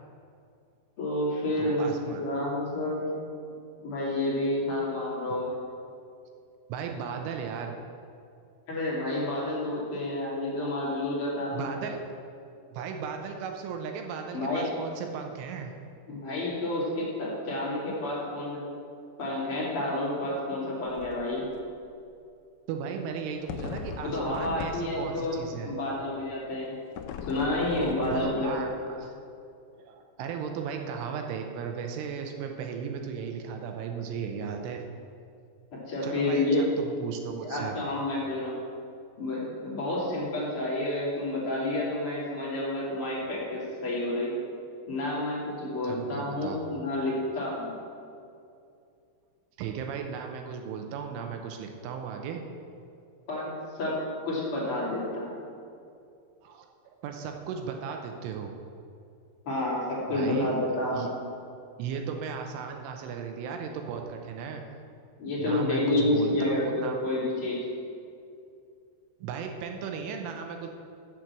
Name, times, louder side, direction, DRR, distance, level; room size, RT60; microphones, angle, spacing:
voice 1, 1.0-1.9 2.2-3.1 3.8-5.6 8.7-11.9 14.3-14.7 16.1-18.6 19.2-21.5 24.0-25.3 25.6-26.7 27.2-28.7 35.7-36.7 37.4-38.6 39.2-44.3 44.9-47.8 53.3-54.0 54.2-55.3 59.4-61.1 65.2-67.6, left 1 dB, 35° left, -7 dB, 2.7 m, -29 dB
voice 2, 1.6-2.2 5.3-5.4 6.7-7.8 11.5-12.0 12.7-15.7 22.7-25.7 27.8-29.1 29.8-34.8 36.0-37.8 45.8-46.6 49.6-52.4 56.4-56.7 57.0-58.5 60.1-60.5 60.9-61.1 61.8-64.6 65.4-67.0 69.2-70.7, right 6 dB, 80° right, 4 dB, 3.1 m, -36 dB
sound 1, 20.9-21.2 21.5-21.6 23.5-25.4 26.9-28.7, left 6 dB, 85° left, 3.2 m, -39 dB
8.1 x 7.3 x 7.4 m, 2.5 s
omnidirectional pair, 5.8 m